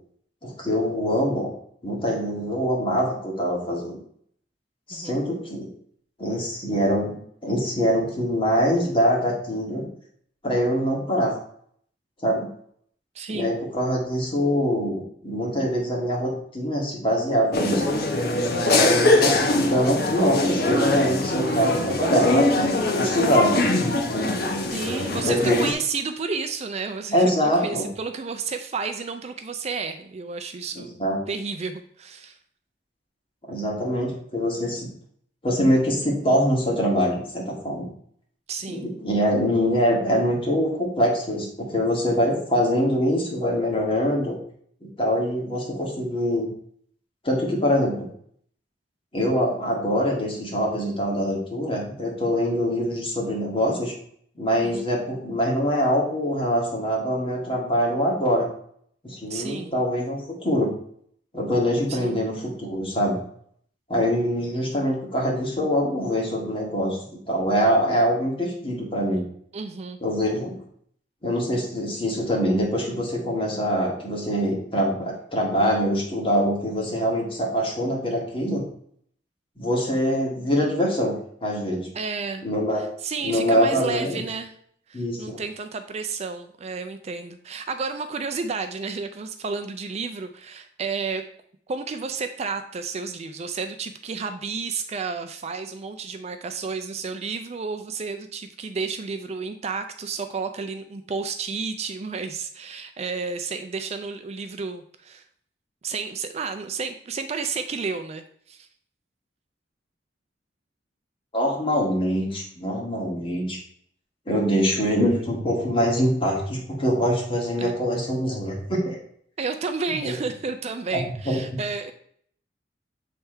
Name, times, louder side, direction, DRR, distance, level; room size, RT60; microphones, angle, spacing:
voice 1, 0.4-1.5 1.8-3.9 4.9-5.7 6.2-7.2 7.4-9.8 10.4-11.3 12.2-12.5 13.3-17.9 18.6-22.7 23.0-23.6 24.0-24.4 25.1-25.7 27.1-27.9 30.8-31.2 33.5-34.9 35.4-37.9 38.7-44.4 44.8-46.5 47.2-48.1 49.1-53.9 54.4-58.5 59.0-60.2 60.4-60.7 61.3-63.2 63.9-67.0 67.3-69.2 70.0-70.6 71.2-78.6 79.6-81.1 81.4-81.9 82.4-82.9 83.2-84.2 84.9-85.4 111.3-113.6 114.3-119.0 119.9-120.1 120.9-121.6, equal, 30° left, -2 dB, 1.9 m, -24 dB
voice 2, 13.1-13.5 24.7-32.4 38.5-38.9 54.6-54.9 59.3-59.7 61.9-62.2 69.5-70.0 81.9-82.4 82.8-84.5 84.9-91.3 91.7-105.2 105.8-108.7 117.6-117.8 119.4-121.9, right 4 dB, 35° right, 8 dB, 0.4 m, -31 dB
sound 1, 17.5-25.7, left 2 dB, 60° left, 0.9 m, -22 dB
7.3 x 3.4 x 4.3 m, 0.63 s
head